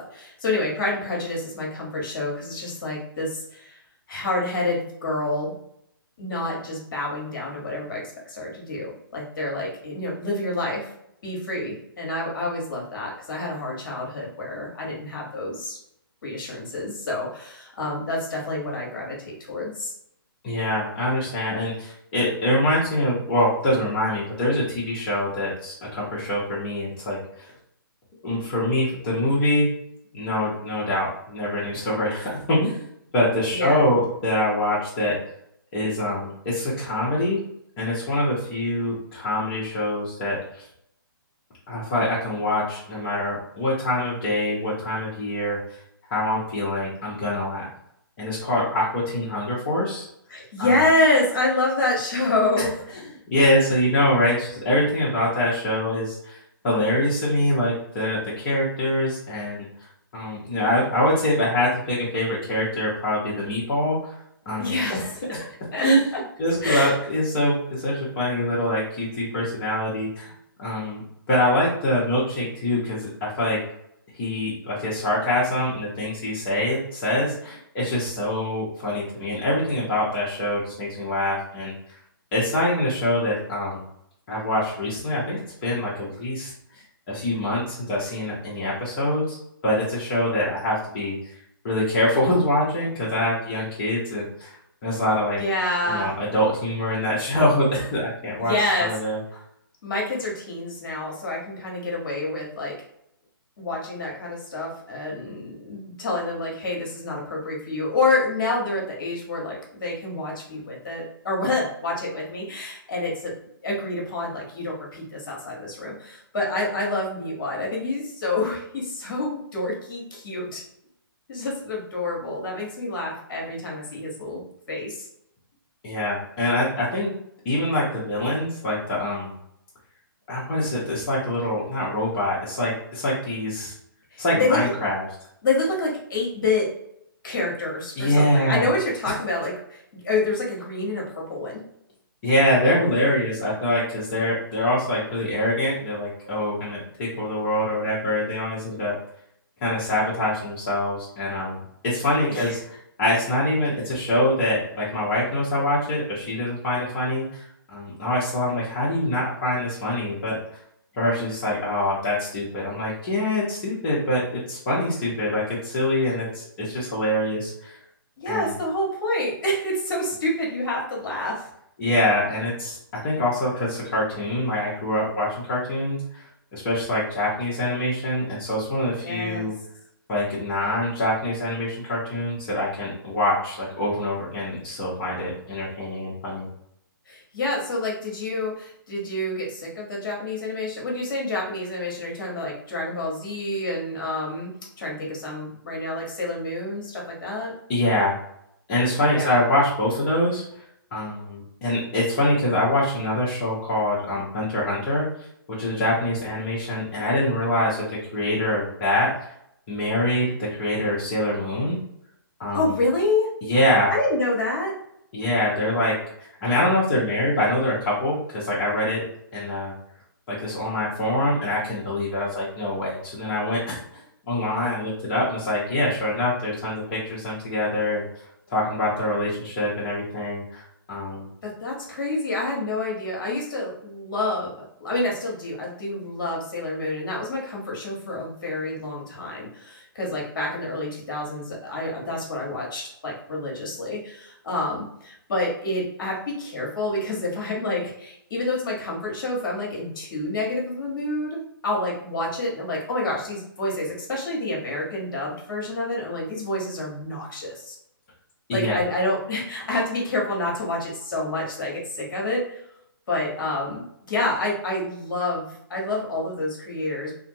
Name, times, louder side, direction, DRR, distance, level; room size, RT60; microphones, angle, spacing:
voice 1, 0.0-3.8 4.1-5.5 6.2-10.9 11.2-15.8 16.2-19.9 33.5-33.8 50.3-52.7 64.6-65.4 65.7-65.9 66.6-66.9 95.4-96.1 98.4-98.9 99.8-102.8 103.6-113.4 113.6-120.6 121.3-125.1 134.1-134.6 135.4-136.7 137.2-141.6 152.3-152.5 168.2-171.5 179.0-179.5 187.1-197.5 199.1-199.4 212.5-213.3 213.9-214.8 231.4-234.5 234.8-257.8 258.5-262.6 263.1-267.1, left 2 dB, 60° left, -2 dB, 1.1 m, -27 dB
voice 2, 20.4-27.5 28.2-29.7 30.1-32.8 33.1-35.2 35.7-37.4 37.8-40.4 41.7-45.6 46.1-47.6 48.2-50.0 50.6-50.8 52.6-52.7 53.3-56.4 56.6-59.7 60.1-64.2 64.5-65.5 65.8-66.1 66.4-70.3 70.6-71.0 71.3-73.6 74.2-81.7 82.3-83.8 84.3-86.5 87.1-89.4 89.6-91.2 91.6-94.5 94.8-95.4 95.9-99.2 125.8-127.1 127.4-129.3 130.3-133.7 134.2-135.1 138.0-138.7 142.2-148.9 149.6-151.6 151.8-157.4 157.7-160.4 160.9-167.8 168.3-168.5 171.8-172.8 173.0-176.3 176.5-179.5 180.1-186.5 197.7-198.2 198.7-200.4 200.9-205.0 205.5-209.1 209.7-211.8 212.4-212.8 213.5-213.9 215.1-215.9 216.4-219.0 219.3-219.7 220.3-228.1 228.5-231.3 258.5-258.8, left 1 dB, 30° left, -6 dB, 0.8 m, -24 dB
2.7 x 2.5 x 2.6 m, 0.75 s
hypercardioid pair, 145°, 12 cm